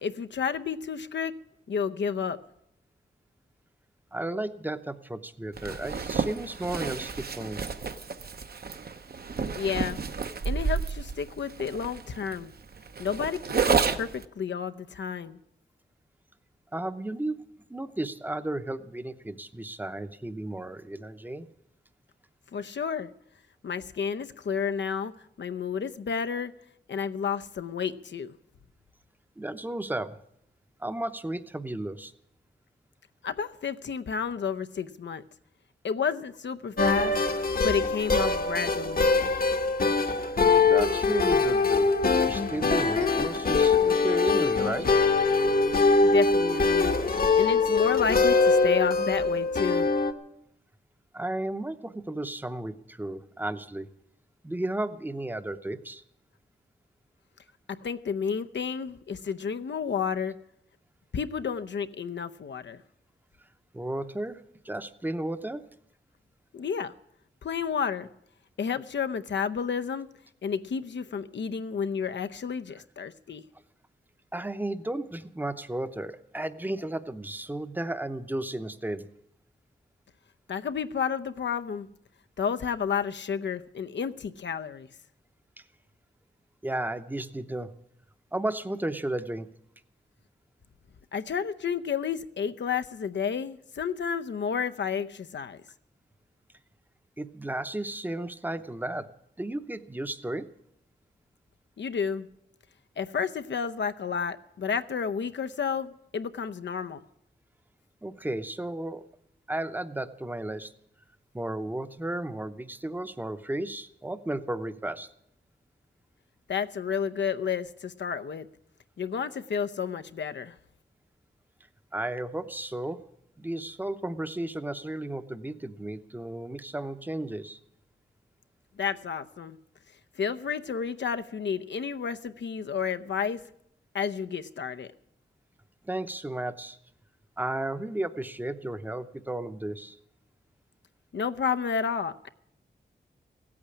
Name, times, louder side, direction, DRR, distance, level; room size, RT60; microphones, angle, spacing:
voice 1, 0.0-1.4 1.7-2.4 9.6-10.0 10.4-12.5 13.0-15.4 22.5-23.1 23.6-25.1 25.4-26.5 26.9-28.4 33.2-35.2 35.8-37.1 37.6-39.1 46.0-46.9 47.3-49.9 57.7-60.3 61.1-62.8 66.5-66.9 67.4-68.1 68.6-70.1 70.4-73.4 80.5-81.9 82.4-84.9 91.1-95.6 101.8-102.3 103.0-107.0 116.5-118.5 119.0-120.6 128.8-129.6 130.1-133.4 133.9-134.9 141.1-142.3, left 6 dB, 85° left, 10 dB, 0.7 m, -31 dB
voice 2, 4.1-7.6 16.7-17.4 17.7-21.5 29.4-30.2 30.8-32.1 40.6-41.9 42.3-44.9 51.1-53.9 54.4-56.0 63.7-65.6 74.3-79.1 86.6-87.7 88.3-89.5 97.2-99.1 99.4-100.5 108.0-109.0 109.5-110.7 111.3-115.1 121.9-123.0 123.4-127.6 135.8-136.8 137.4-140.0, right 1 dB, 10° right, 11 dB, 0.7 m, -33 dB
Zipper (clothing), 5.6-14.2, right 5 dB, 60° right, 0.8 m, -30 dB
sound 1, 36.8-50.1, left 4 dB, 55° left, 1.1 m, -23 dB
16.0 x 8.6 x 9.8 m, 0.76 s
wide cardioid pair, 120°, 18 cm